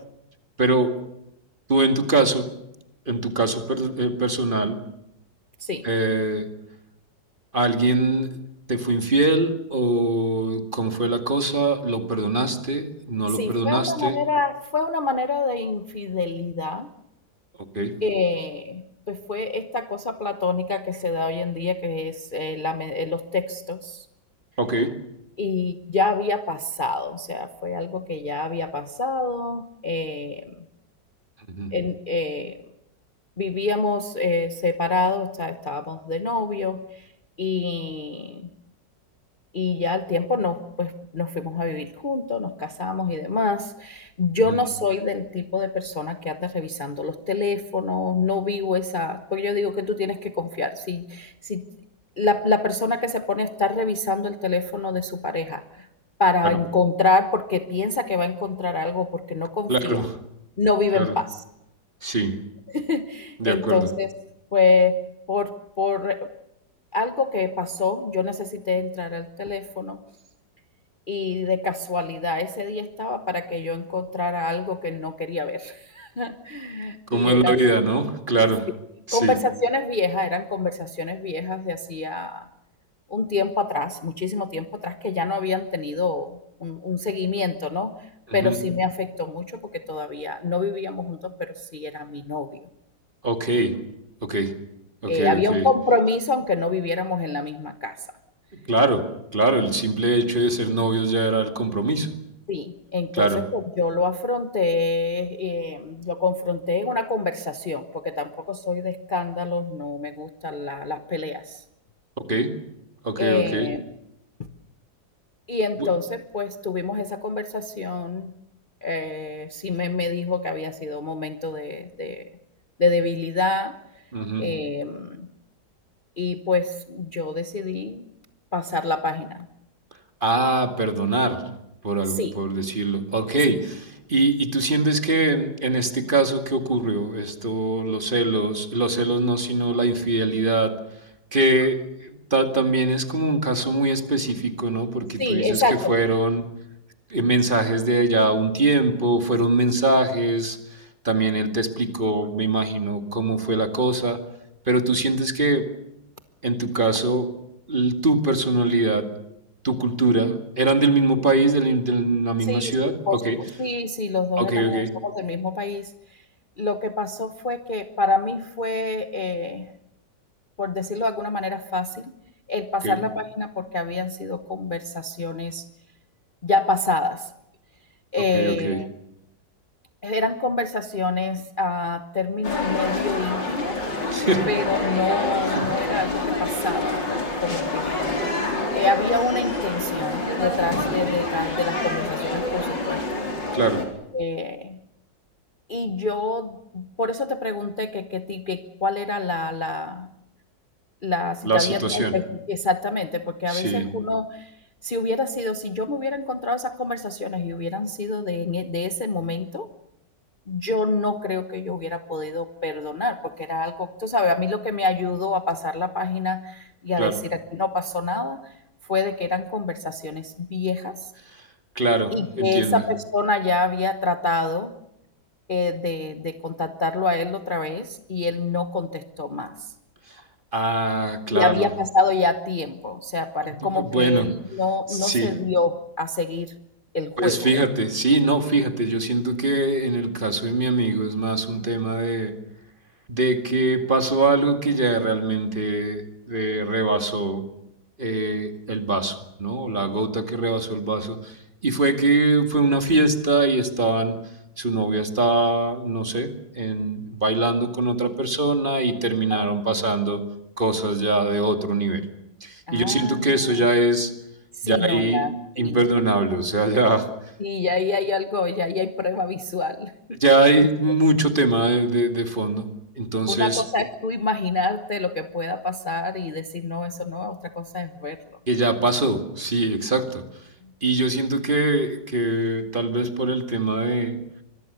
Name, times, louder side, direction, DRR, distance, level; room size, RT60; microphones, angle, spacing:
voice 1, 0.6-1.0 1.7-2.5 3.1-4.8 5.8-6.5 7.5-8.3 8.7-14.2 17.7-18.0 24.6-24.9 31.5-31.7 44.5-44.6 59.7-60.1 60.9-61.1 62.0-62.4 63.4-63.8 77.1-78.7 79.1-79.3 88.3-88.6 93.2-93.8 94.2-94.5 95.0-95.6 98.7-99.1 99.3-102.1 103.1-103.4 112.3-112.5 113.0-113.7 115.8-115.9 124.1-124.5 130.2-131.5 131.8-133.6 134.1-140.7 141.3-146.5 147.1-154.2 154.7-155.7 156.4-157.3 157.7-159.1 159.6-163.4 164.4-164.9 172.8-173.0 178.3-178.8 184.1-184.4 185.4-185.7 193.5-193.8 201.4-202.1 203.5-203.9 217.0-217.2 221.8-222.8 230.5-231.7 233.4-234.3 234.9-235.3 237.2-242.4 243.1-247.4 248.0-251.4 251.6-254.2 254.6-260.2 260.6-262.0 262.4-264.1 264.6-265.3 265.6-267.1 270.2-272.7 273.0-273.6 278.5-280.2 280.8-284.2, right 2 dB, 25° right, 8 dB, 2.3 m, -22 dB
voice 2, 13.3-16.9 18.0-24.1 25.4-30.5 31.7-32.6 33.4-37.1 37.4-38.5 39.5-51.6 52.2-55.9 56.2-60.1 60.6-61.4 62.7-64.1 64.5-65.0 65.3-66.3 66.9-70.0 71.1-77.6 79.1-82.5 83.1-92.7 95.1-98.0 102.5-111.6 113.2-113.8 114.4-114.5 115.5-118.3 118.8-122.2 122.8-124.0 124.4-125.3 126.2-128.0 128.5-129.5 132.1-132.3 133.4-133.6 145.2-145.9 162.5-163.2 163.6-166.2 166.6-169.7 170.6-172.0 172.5-175.7 176.4-177.3 178.1-178.9 180.0-183.8 184.5-188.3 188.7-193.2 194.1-194.8 195.7-200.1 201.0-204.6 204.8-209.7 210.5-218.5 218.9-221.1 222.1-224.7 225.5-229.7 231.3-236.5 236.9-237.7 259.3-259.5 262.7-263.7 264.5-265.8 267.4-270.2 270.6-270.7 273.3-278.2 280.6-280.7, left 3 dB, 35° left, 9 dB, 1.1 m, -26 dB
sound 1, 182.4-193.9, left 2 dB, 75° left, 5.2 m, -27 dB
25.5 x 22.5 x 6.8 m, 0.83 s
omnidirectional pair, 2.0 m